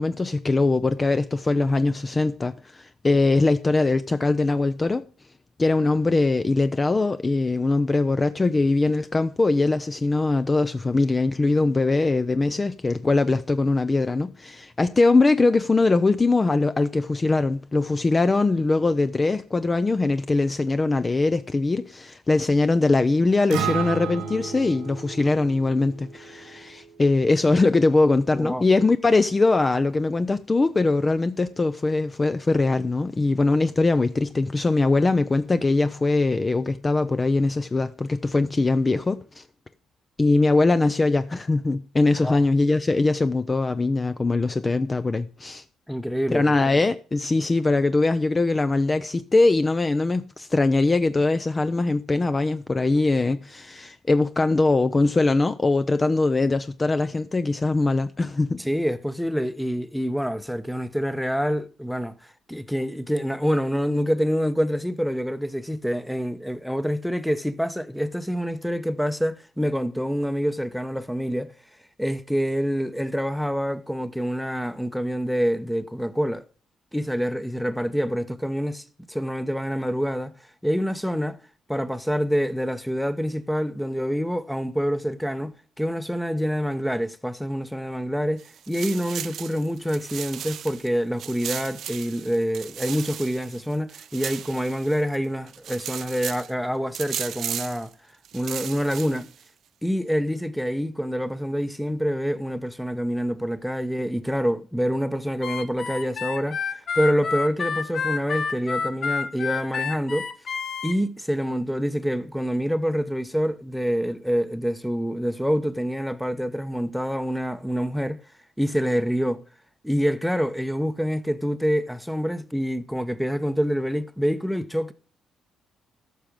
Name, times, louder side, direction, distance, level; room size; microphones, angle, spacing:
voice 1, 0.0-5.0 5.6-39.4 40.2-45.6 46.3-58.6, left 3 dB, 25° left, 0.4 m, -22 dB
Acoustic guitar, 23.5-27.7, right 7 dB, 90° right, 1.5 m, -33 dB
voice 2, 28.3-28.6 42.2-42.4 45.9-46.6 58.6-62.1 62.5-71.5 72.0-76.4 76.9-80.3 80.6-81.4 81.7-97.9 98.3-99.3 99.8-110.3 110.8-118.2 118.6-119.4 119.8-124.9, equal, ahead, 0.8 m, -26 dB
raking leaves, 88.4-90.9 91.2-95.2 95.5-96.5 96.9-97.9 98.2-99.4, right 9 dB, 70° right, 0.5 m, -36 dB
Harmonica, 105.4-111.0, left 6 dB, 55° left, 1.0 m, -29 dB
14.0 x 5.9 x 5.1 m
cardioid pair, 90°, 0 cm